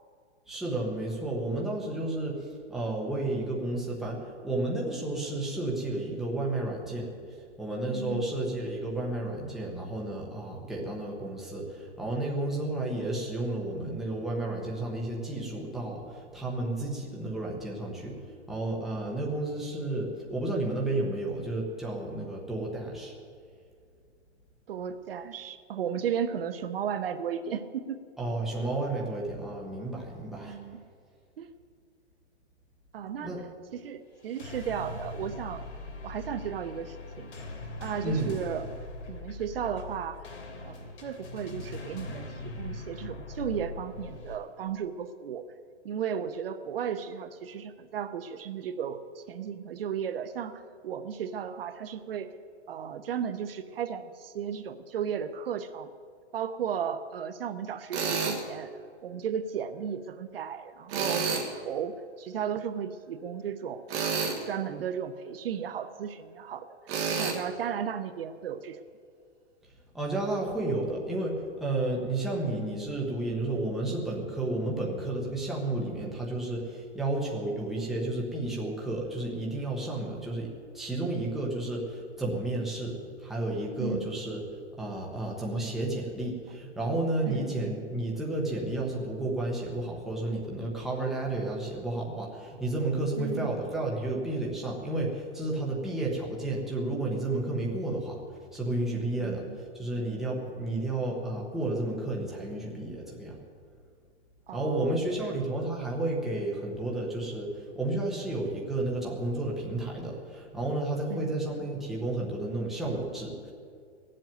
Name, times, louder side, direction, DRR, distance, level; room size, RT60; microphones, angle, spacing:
voice 1, 0.5-18.2 18.5-23.1 28.2-30.6 33.2-33.4 38.0-38.3 69.9-84.5 84.8-98.2 98.5-103.4 104.5-113.5, right 2 dB, ahead, -3 dB, 1.0 m, -32 dB
voice 2, 7.9-8.3 24.7-28.0 30.4-30.8 31.4-31.5 32.9-33.3 33.7-35.6 36.0-37.3 37.8-38.7 39.1-40.2 40.6-45.5 45.8-52.3 52.7-55.9 56.3-58.7 59.0-63.8 64.5-66.7 67.1-68.8 83.8-84.1 87.3-87.6 93.1-93.5 99.2-99.6 104.5-104.9 105.2-105.3 111.1-111.4, right 8 dB, 55° right, 11 dB, 0.8 m, -35 dB
Action Cue, 34.2-44.4, left 2 dB, 80° left, 3.4 m, -41 dB
Tools, 57.9-58.4 60.9-61.5 63.9-64.4 66.9-67.4, right 5 dB, 25° right, 1.5 m, -29 dB
16.0 x 7.6 x 9.2 m, 2.2 s
hypercardioid pair, 170°, 35 cm